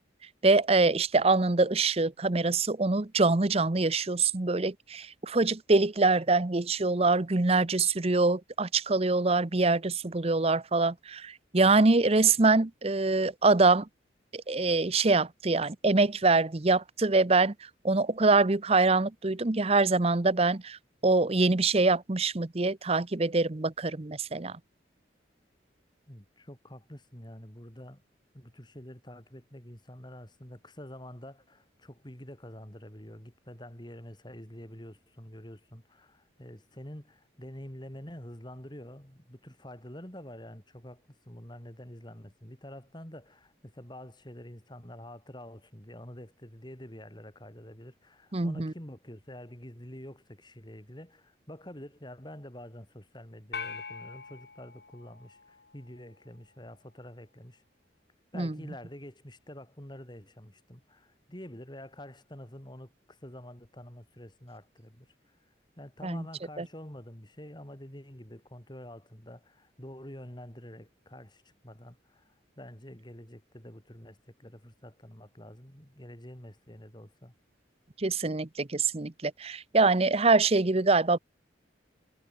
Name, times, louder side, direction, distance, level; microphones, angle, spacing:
voice 1, 0.4-13.9 14.3-17.5 17.8-20.8 21.0-24.5 48.3-48.7 58.3-58.5 66.0-66.2 66.6-66.7 78.0-81.2, right 3 dB, 30° right, 0.8 m, -24 dB
voice 2, 26.1-28.0 28.3-57.6 58.3-65.4 65.8-77.3, left 1 dB, 25° left, 4.3 m, -47 dB
sound 1, 53.5-56.0, left 5 dB, 60° left, 2.8 m, -42 dB
head